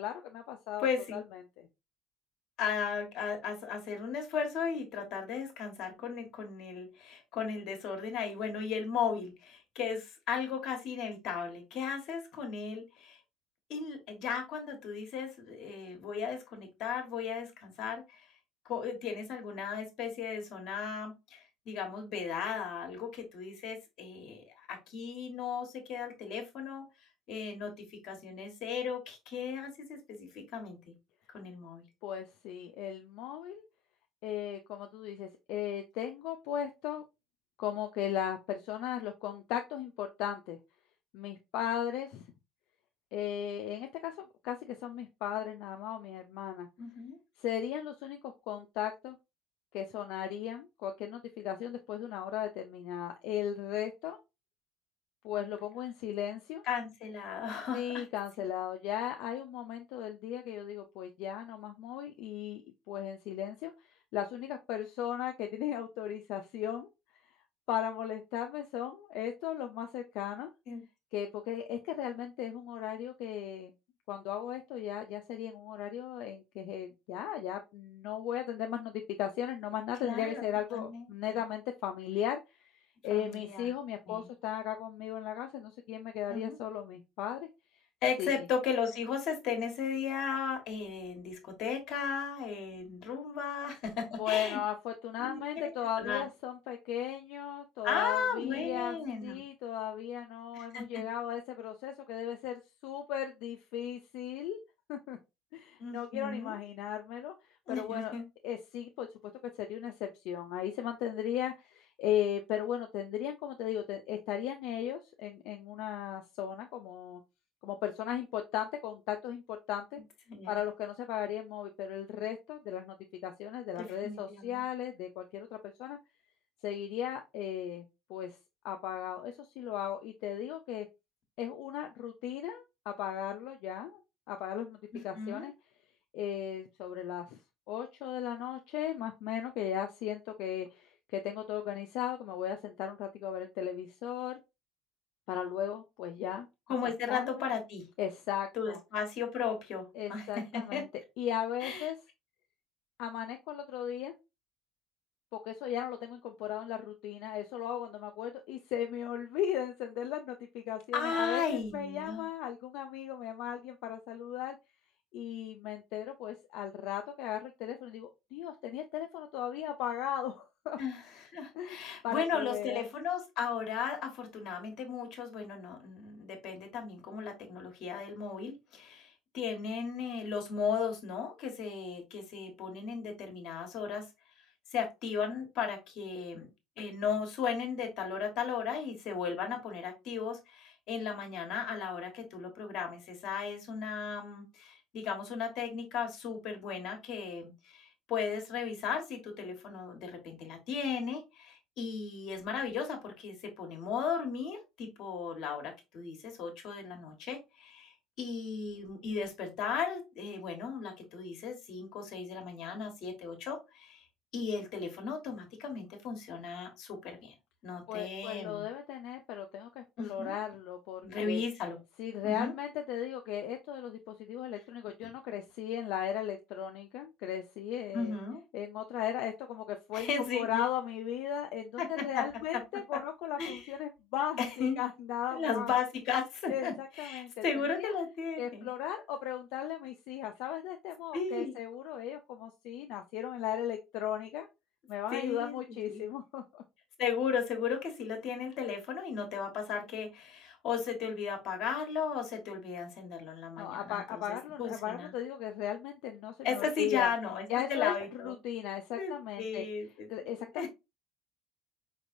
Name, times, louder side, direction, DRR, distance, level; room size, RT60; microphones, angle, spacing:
voice 1, 0.0-1.7 32.0-33.6 34.2-37.0 37.6-40.6 41.1-42.3 43.1-44.2 44.4-46.7 47.4-49.2 49.7-54.2 55.2-56.6 57.7-62.6 62.9-63.7 64.1-66.9 67.7-70.5 71.1-73.7 74.1-82.4 83.0-87.5 88.2-88.4 94.2-99.0 99.2-104.6 104.9-105.2 105.5-107.3 107.7-108.1 108.4-109.1 109.6-117.2 117.6-120.0 120.5-123.0 123.2-126.0 126.6-127.8 128.1-128.4 128.6-130.9 131.4-134.0 134.3-134.8 135.0-135.5 136.1-137.4 137.7-144.4 145.3-146.5 146.8-147.5 148.0-148.8 149.9-150.9 151.2-152.0 153.0-154.2 155.3-164.6 165.1-170.8 171.5-172.8 217.9-221.4 222.0-228.1 228.5-230.1 230.3-235.7 236.5-237.4 237.7-237.9 238.4-244.5 244.9-246.6 253.6-257.1 257.5-257.9 258.2-259.6 260.1-260.7, left 11 dB, 80° left, 5 dB, 0.4 m, -37 dB
voice 2, 0.8-1.2 2.6-13.2 13.7-18.2 18.6-26.8 27.3-30.9 31.3-31.8 46.8-47.2 56.6-58.0 70.7-70.8 80.0-80.4 80.7-81.4 83.1-83.7 84.1-84.3 86.3-86.6 88.0-94.6 95.2-95.7 96.0-96.2 97.8-99.4 100.5-101.0 105.8-106.6 107.7-108.2 120.3-120.6 123.8-124.6 135.1-135.5 146.7-147.9 148.5-150.8 151.6-151.9 160.9-162.3 170.8-184.1 184.7-186.5 186.8-214.0 214.3-217.3 217.6-218.7 220.0-220.4 221.0-221.8 222.2-222.5 225.0-225.1 227.9-228.4 229.9-230.4 231.8-232.2 233.4-233.7 234.4-234.8 235.3-238.7 241.1-241.5 245.1-245.6 245.9-246.0 247.0-255.1 256.4-258.3 258.9-259.1 259.4-260.1 260.6-260.7, left 6 dB, 60° left, 4 dB, 1.3 m, -36 dB
5.1 x 3.3 x 2.6 m, 0.24 s
cardioid pair, 145°, 0 cm